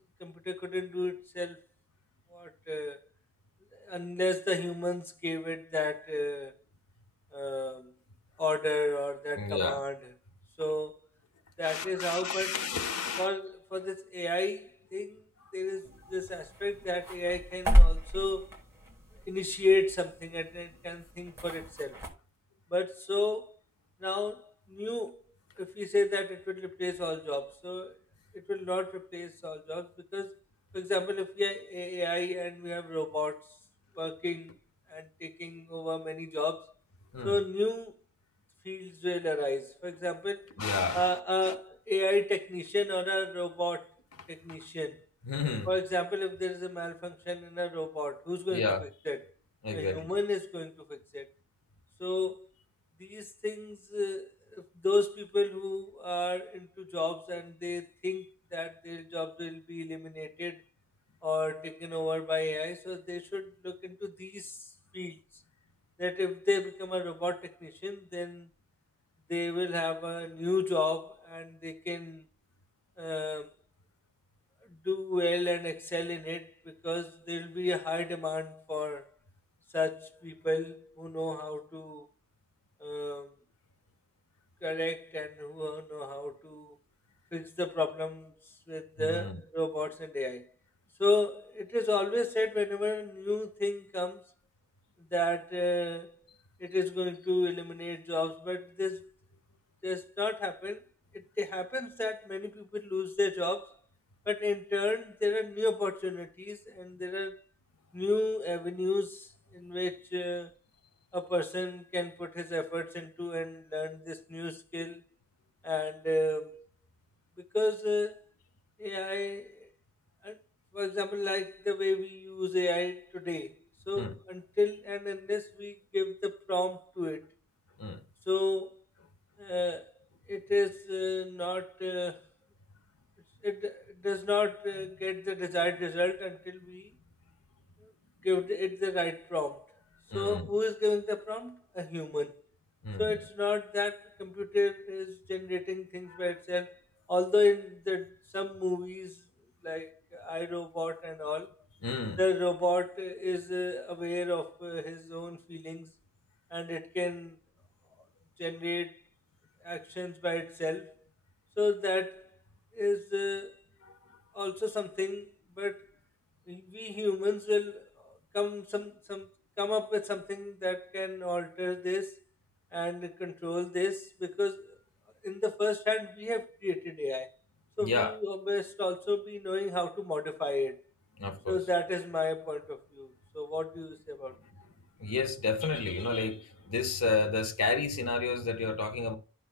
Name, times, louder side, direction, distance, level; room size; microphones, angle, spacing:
voice 1, 0.2-1.6 2.3-3.0 3.7-6.5 7.3-7.9 8.4-10.0 10.6-10.9 11.6-12.5 13.2-15.2 15.5-18.5 19.3-21.9 22.7-23.6 24.0-25.2 25.6-28.0 28.3-30.4 30.7-33.6 34.0-34.6 34.9-36.7 37.2-38.0 38.6-40.5 40.9-43.9 44.3-45.0 45.7-49.2 49.7-51.3 52.0-52.4 53.0-58.3 58.5-60.6 61.2-64.6 64.9-65.2 66.0-68.5 69.3-72.2 73.0-73.5 74.7-79.1 79.7-82.1 82.8-83.3 84.6-86.8 87.3-88.3 88.7-90.5 91.0-94.2 95.1-96.2 96.6-99.1 99.8-100.8 101.1-103.8 104.3-107.4 107.9-110.6 111.1-115.0 115.6-116.7 117.5-118.2 118.8-119.7 120.2-120.4 120.7-123.6 123.9-127.3 128.3-128.8 129.4-129.9 130.3-132.2 133.4-136.9 137.8-137.9 138.2-139.7 140.1-142.4 143.0-146.8 147.1-149.2 149.6-151.5 152.2-155.9 156.5-157.4 158.4-159.0 159.6-160.9 161.6-162.3 162.7-163.6 164.3-165.9 166.5-169.3 169.6-172.2 172.7-174.8 175.2-177.3 177.8-180.8 181.5-184.3, left 2 dB, 10° left, 0.6 m, -33 dB
voice 2, 9.4-9.8 11.6-13.3 37.1-37.3 40.6-41.2 41.4-41.5 45.2-45.7 48.5-48.8 49.6-50.1 89.0-89.4 124.0-124.1 127.8-128.0 140.1-140.5 142.8-143.2 146.1-146.2 151.8-152.2 177.8-178.2 181.2-181.6 185.0-189.2, left 4 dB, 75° left, 0.8 m, -31 dB
sound 1, 15.8-22.1, equal, 10° right, 1.1 m, -29 dB
11.5 x 5.4 x 2.2 m
head